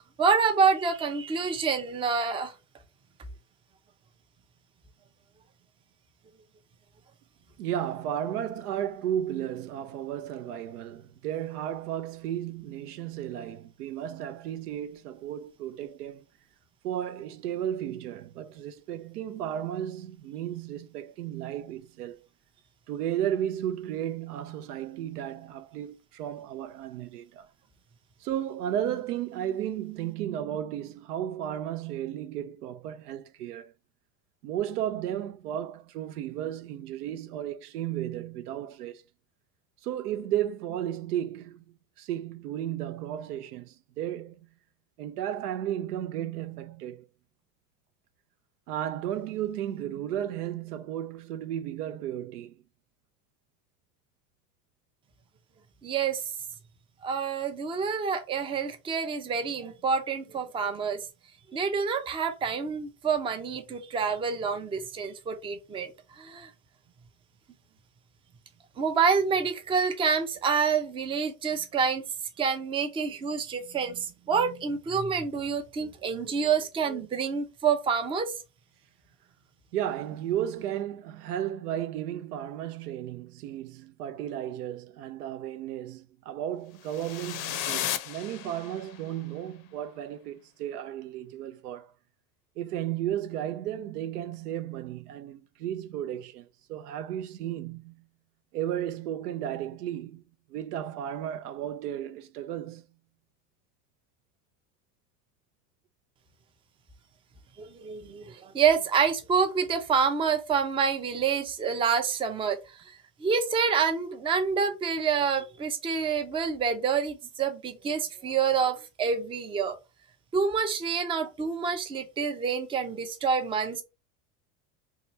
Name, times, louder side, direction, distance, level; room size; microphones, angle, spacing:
voice 1, 0.2-2.5 55.8-56.2 57.0-61.1 61.5-66.5 68.8-72.0 72.4-78.3 107.6-112.6 112.9-119.8 120.3-123.8, right 6 dB, 15° right, 0.4 m, -27 dB
voice 2, 7.6-16.2 16.8-22.3 22.9-27.5 28.2-33.7 34.4-39.0 39.8-44.5 45.0-47.1 48.7-52.5 79.7-91.9 92.6-98.1 98.5-100.2 100.5-102.9, right 11 dB, 85° right, 0.5 m, -34 dB
sound 1, 86.8-89.0, left 11 dB, 50° left, 0.5 m, -34 dB
2.8 x 2.3 x 4.0 m
hypercardioid pair, 90°, 45 cm